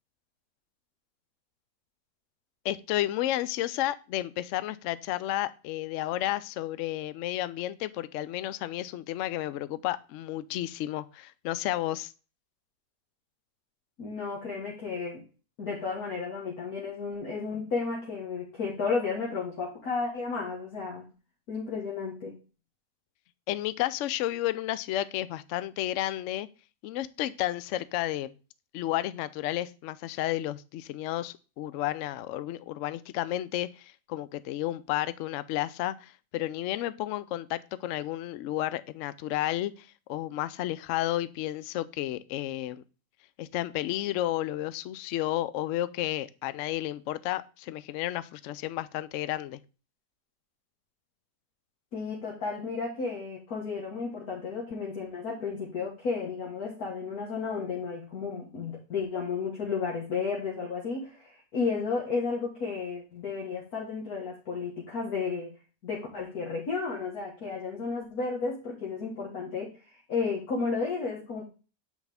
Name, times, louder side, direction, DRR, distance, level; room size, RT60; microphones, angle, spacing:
voice 1, 2.6-12.1 23.5-26.5 26.8-28.3 28.7-42.8 43.4-49.6, left 14 dB, 80° left, 16 dB, 0.6 m, -32 dB
voice 2, 14.0-15.2 15.6-21.1 21.5-22.3 51.9-65.6 65.8-71.5, left 4 dB, 60° left, -3 dB, 1.9 m, -33 dB
8.0 x 4.8 x 3.4 m, 0.34 s
omnidirectional pair, 1.8 m